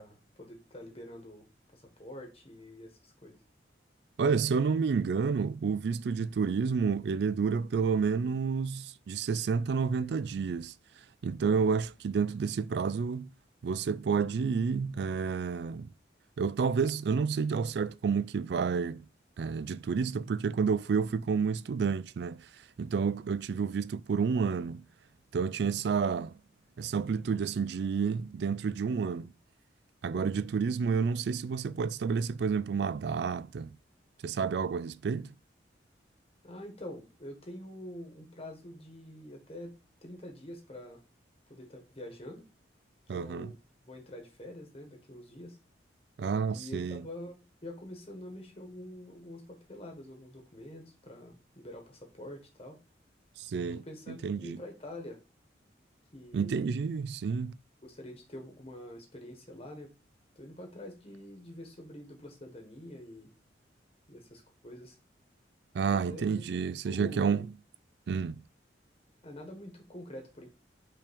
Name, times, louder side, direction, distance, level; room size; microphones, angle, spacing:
voice 1, 0.0-3.4 36.4-39.7 40.0-41.0 41.5-42.5 43.1-43.6 43.9-45.6 46.4-52.8 53.7-55.2 56.1-56.7 57.8-59.9 60.3-63.3 64.1-65.0 65.8-66.4 66.9-67.4 69.2-70.5, left 1 dB, 30° left, 1.2 m, -46 dB
voice 2, 4.2-10.7 11.2-13.3 13.6-15.9 16.4-19.1 19.4-22.5 22.8-24.8 25.3-26.3 26.8-29.3 30.0-33.8 34.2-35.3 43.1-43.5 46.2-47.1 53.4-54.6 56.3-57.5 65.7-67.5 68.1-68.4, right 5 dB, 65° right, 0.3 m, -30 dB
5.5 x 3.5 x 5.1 m
head